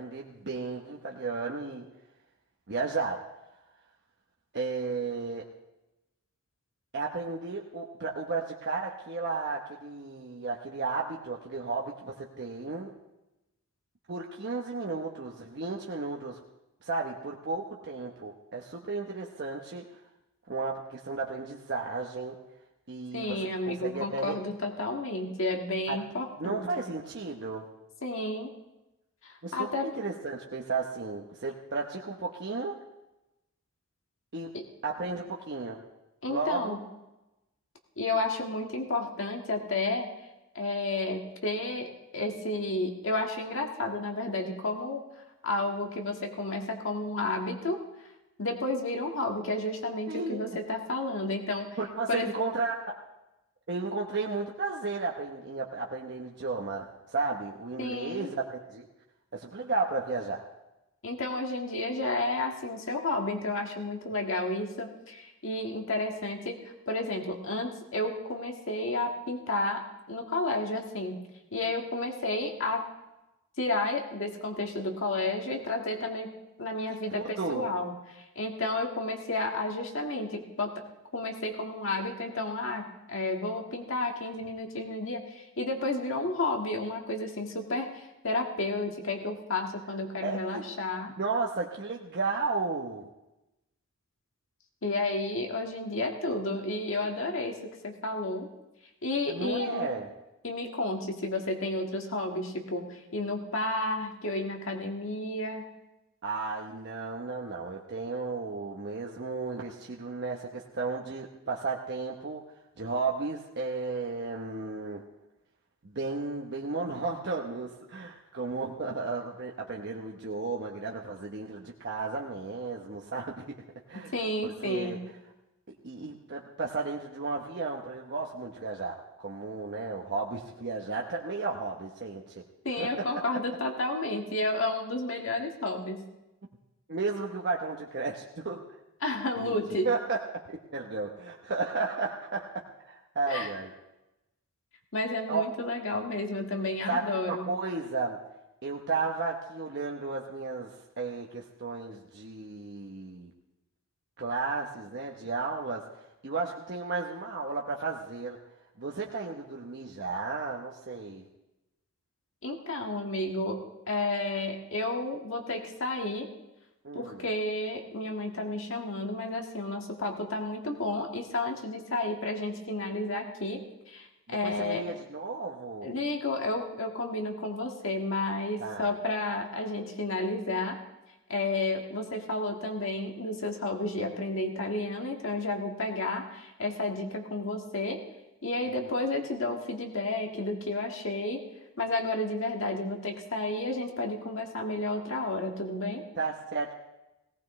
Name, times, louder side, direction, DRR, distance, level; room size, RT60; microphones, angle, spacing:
voice 1, 0.0-1.8 2.7-3.2 4.5-5.4 6.9-12.9 14.1-16.4 16.8-19.8 20.5-22.3 22.9-23.4 23.6-24.4 25.9-26.0 26.4-27.6 29.4-32.7 34.3-34.5 34.8-35.8 36.3-36.7 50.1-50.6 51.8-52.7 53.7-58.9 59.3-60.4 76.9-77.7 90.2-90.6 91.2-93.1 99.3-100.1 106.2-112.4 112.8-115.0 115.8-123.5 123.9-124.1 124.4-125.0 125.8-132.3 132.8-132.9 136.9-138.6 139.4-139.6 139.8-140.2 140.5-142.5 142.8-143.7 145.3-145.4 146.9-148.2 148.6-150.7 151.0-153.3 154.2-155.8 156.2-158.4 158.8-161.2 166.8-167.2 174.3-175.9 178.6-178.9 188.8-189.0 196.2-196.7, right 3 dB, 55° right, -1 dB, 1.0 m, -33 dB
voice 2, 23.1-26.6 28.0-28.5 29.2-29.9 34.5-34.6 36.2-36.8 38.0-40.1 40.5-45.0 45.4-47.8 48.4-51.7 52.1-52.3 57.8-58.3 61.0-66.6 66.8-69.8 70.1-71.2 71.5-72.8 73.6-76.3 76.6-80.8 81.1-91.1 94.8-97.6 97.8-98.5 99.0-99.9 100.4-105.6 123.9-125.0 132.6-136.0 139.0-139.9 143.3-143.5 144.9-147.4 162.4-163.6 163.9-166.3 166.9-173.6 173.9-174.8 175.8-180.8 181.3-188.0 188.4-191.4 191.8-196.0, left 2 dB, 65° left, 2 dB, 1.7 m, -31 dB
18.0 x 18.0 x 3.2 m, 0.96 s
head